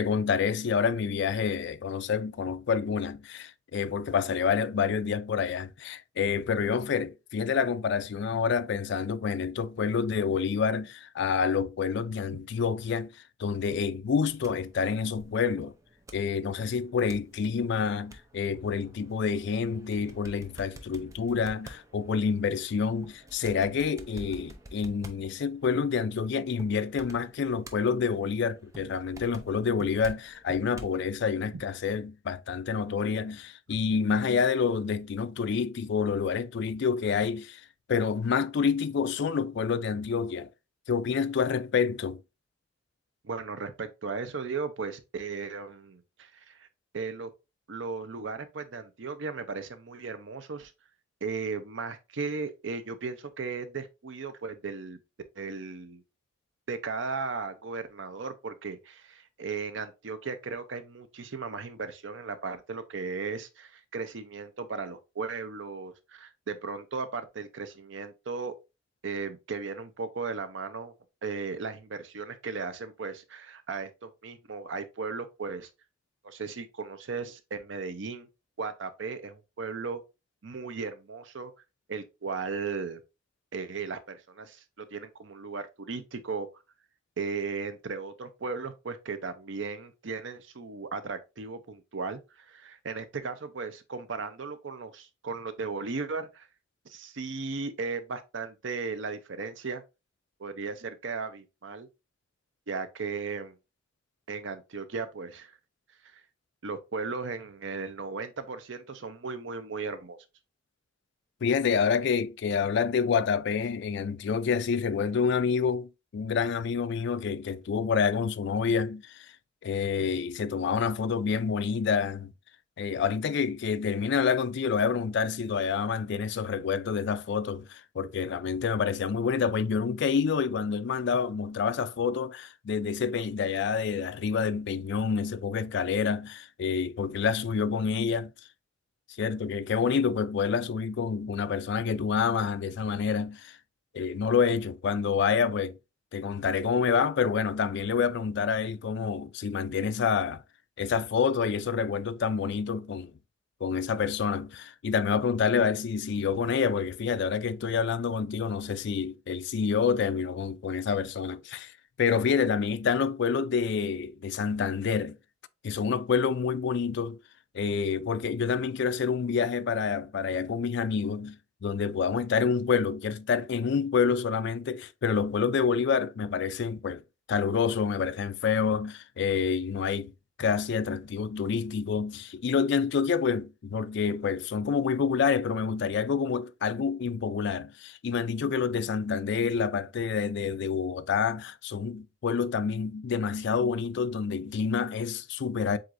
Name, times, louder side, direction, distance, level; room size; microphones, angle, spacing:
voice 1, 0.0-13.1 13.4-15.7 16.1-37.6 37.9-40.5 40.9-42.2 111.4-119.3 119.6-122.3 122.8-138.3 139.2-143.6 143.9-145.8 146.1-150.4 150.8-153.1 153.6-161.7 162.0-165.2 165.6-167.2 167.5-171.4 171.6-177.0 177.3-180.1 180.4-195.8, left 6 dB, 60° left, 0.4 m, -28 dB
sound 1, 14.0-31.0, right 1 dB, 15° right, 0.6 m, -50 dB
voice 2, 43.2-46.7 46.9-47.3 47.7-50.7 51.2-55.0 55.4-56.0 56.7-68.5 69.0-70.9 71.2-75.7 76.2-78.3 78.6-80.0 80.4-81.5 81.9-83.0 83.5-86.5 87.2-96.5 96.9-99.8 100.4-101.9 102.7-103.6 104.3-105.5 106.6-110.2, right 4 dB, 65° right, 0.6 m, -36 dB
7.6 x 2.6 x 2.5 m
head